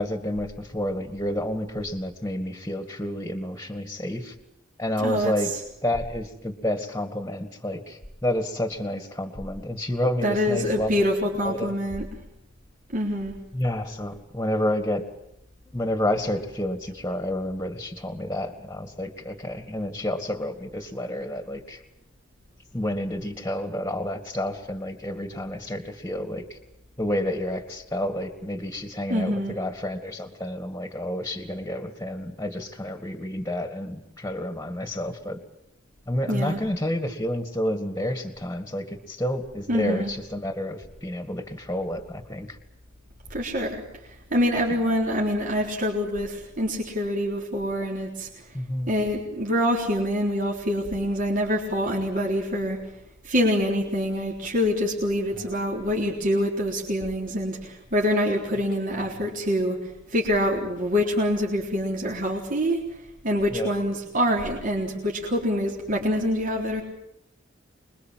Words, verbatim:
I've been with before, like you're the only person that's made me feel truly emotionally safe. And I Oh, was like, that's that is the best compliment. Like that is such a nice compliment. And she wrote me that this is nice a letter. beautiful letter. compliment. Mm-hmm. Yeah, so whenever I get whenever I start to feel insecure, I remember that she told me that, and I was like, okay. And then she also wrote me this letter that like went into detail about all that stuff, and like every time I start to feel like the way that your ex felt, like maybe she's hanging out with a Mm-hmm. guy friend or something, and I'm like, oh, is she gonna get with him? I just kind of reread that and try to remind myself, but I'm gonna, I'm Yeah. not gonna tell you the feeling still isn't there sometimes. Like it still is there. It's Mm-hmm. just a matter of being able to control it, I think. For sure. I mean, everyone, I mean, I've struggled with insecurity before, and it's, it, we're all human, we all feel things. I never fault anybody for feeling anything. I truly just believe it's about what you do with those feelings and whether or not you're putting in the effort to figure out which ones of your feelings are healthy and which Yep. ones aren't, and which coping mes- mechanisms you have that are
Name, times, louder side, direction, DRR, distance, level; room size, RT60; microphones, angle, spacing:
voice 1, 0.0-4.3 4.8-5.5 5.8-11.1 11.4-11.7 13.5-15.0 15.7-21.8 22.7-26.6 27.0-35.4 36.1-42.6 48.5-48.9 55.3-55.4 59.1-59.2 63.5-63.7, left 1 dB, 15° left, 7 dB, 2.1 m, -30 dB
voice 2, 5.0-5.3 10.2-12.1 12.9-13.4 29.1-29.5 36.3-36.6 39.7-40.1 43.3-43.8 44.3-48.3 48.9-52.8 53.2-62.8 63.2-66.8, equal, 45° right, -2 dB, 3.9 m, -25 dB
26.0 x 22.0 x 7.6 m, 0.78 s
head